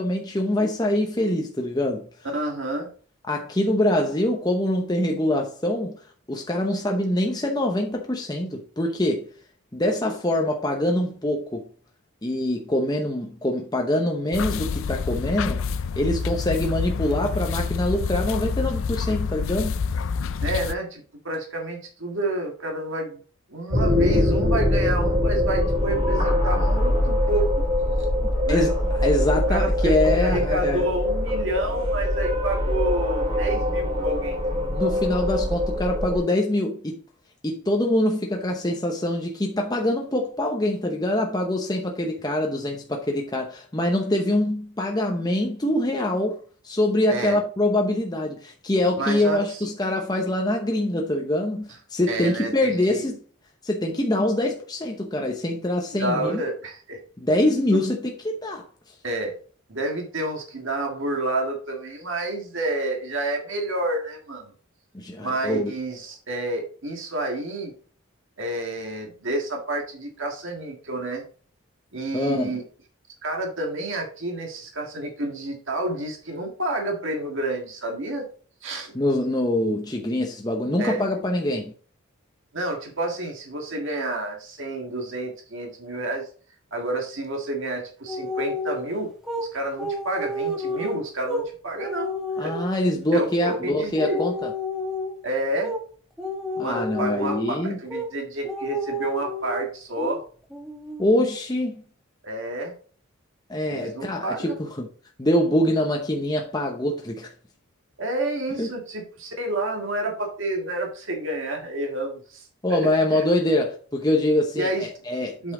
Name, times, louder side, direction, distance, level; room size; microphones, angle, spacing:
voice 1, 0.0-2.1 3.3-6.0 6.3-9.3 9.7-11.6 12.2-15.6 16.0-19.8 28.2-30.8 34.7-37.0 37.4-46.4 46.6-53.2 53.6-56.4 57.2-58.6 64.9-65.7 72.1-72.5 78.9-81.7 92.4-94.5 96.6-97.8 101.0-101.8 103.5-104.9 105.2-107.3 108.6-108.7 112.6-115.5, left 1 dB, 20° left, 0.8 m, -24 dB
voice 2, 2.3-2.9 20.4-23.2 23.5-27.5 28.4-28.7 29.5-34.4 47.1-47.4 49.0-49.7 52.1-53.1 55.9-57.0 57.7-57.8 59.0-59.3 59.7-64.5 65.2-67.7 68.4-71.2 71.9-72.6 73.2-78.2 78.6-78.9 80.8-81.0 82.5-86.3 86.7-89.1 89.4-92.1 92.4-92.6 93.1-93.3 93.6-94.2 95.2-95.7 96.5-97.4 97.6-100.2 102.2-102.7 103.7-104.5 108.0-113.2 114.5-114.9 115.4-115.5, right 1 dB, 55° right, 1.7 m, -29 dB
sound 1, 14.3-20.7, left 5 dB, 60° left, 0.4 m, -27 dB
sound 2, 23.7-36.2, left 1 dB, 30° right, 4.3 m, -23 dB
sound 3, 88.1-88.9 89.2-89.5 89.8-91.5 91.8-92.9 93.4-93.6 94.0-95.2 95.6-95.8 96.2-97.5 97.9-98.1 98.4-99.7 100.0-100.2 100.5-101.1, left 1 dB, ahead, 1.3 m, -30 dB
8.0 x 5.5 x 3.8 m
head